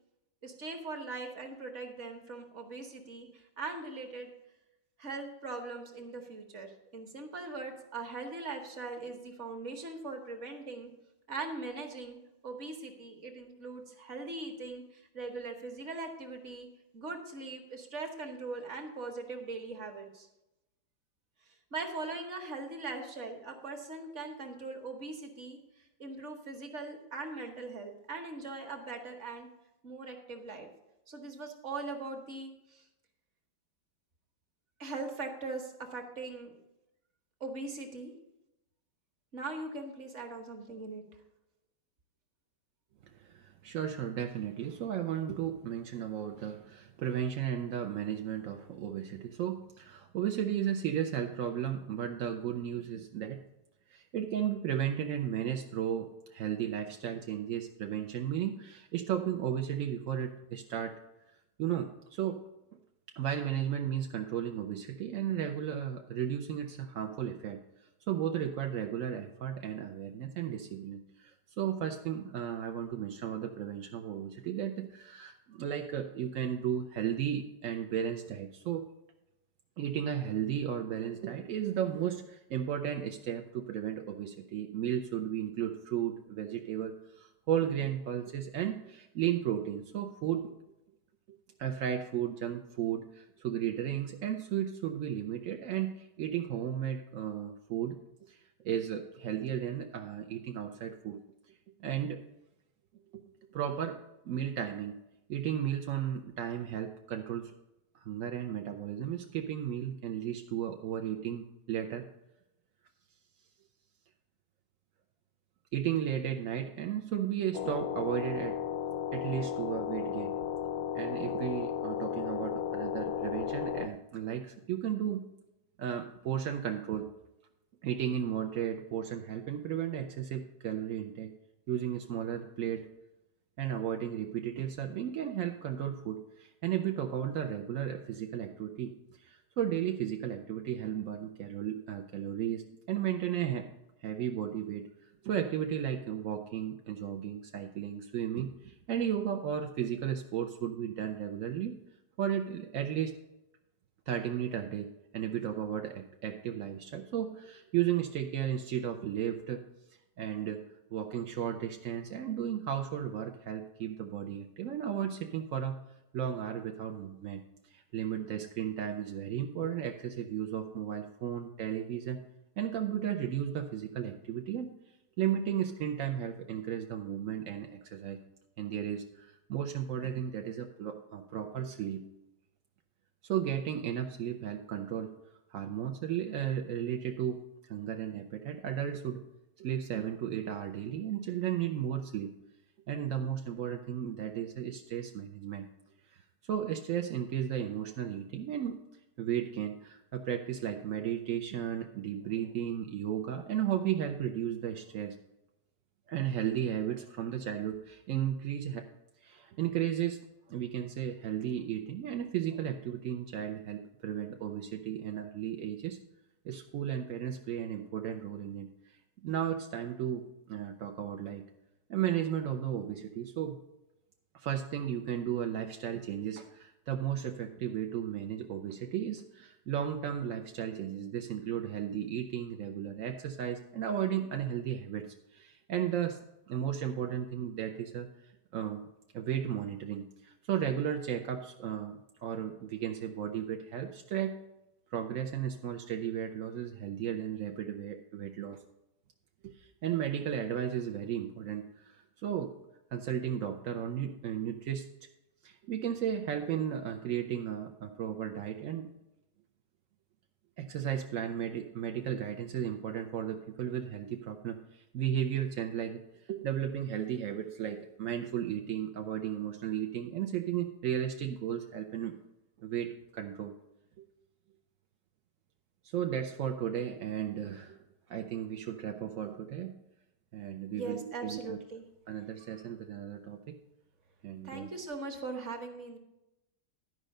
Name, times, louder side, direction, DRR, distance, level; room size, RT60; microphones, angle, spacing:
voice 1, 0.4-4.3 5.0-10.9 11.3-12.2 12.4-16.7 16.9-20.3 21.5-29.5 29.8-30.7 31.1-32.9 34.8-36.5 37.4-38.1 39.3-41.0 280.7-281.8 284.4-286.0, right 3 dB, 45° right, 5 dB, 1.4 m, -41 dB
voice 2, 43.1-53.4 53.9-61.0 61.6-62.4 63.2-67.6 68.1-78.9 79.8-90.5 91.3-98.0 98.3-98.4 98.6-101.2 101.8-102.2 103.5-105.0 105.3-107.5 107.9-112.1 115.7-118.6 119.1-120.4 120.9-125.3 125.8-127.1 127.8-131.3 131.7-132.9 133.6-138.9 139.2-143.7 144.0-151.8 152.2-153.1 154.1-154.9 155.1-159.7 160.2-160.6 160.9-165.8 166.1-167.4 167.7-172.2 172.6-174.7 175.2-178.2 178.6-182.0 183.2-185.1 185.5-189.2 189.6-192.3 192.9-195.7 196.1-198.8 199.2-205.2 206.1-208.9 209.2-210.2 210.5-216.0 216.4-219.0 219.2-221.4 221.9-223.6 224.3-235.1 235.3-236.2 236.5-238.9 239.1-244.4 244.9-248.6 249.4-252.5 252.9-254.9 255.4-258.9 260.6-272.1 272.6-273.5 274.0-274.1 275.9-277.8 278.1-279.7 280.3-281.6 282.1-283.5 284.2-284.7, right 10 dB, 65° right, 4 dB, 0.8 m, -34 dB
sound 1, 117.5-123.9, left 9 dB, 70° left, 0.9 m, -34 dB
11.0 x 5.2 x 6.5 m, 0.91 s
omnidirectional pair, 1.9 m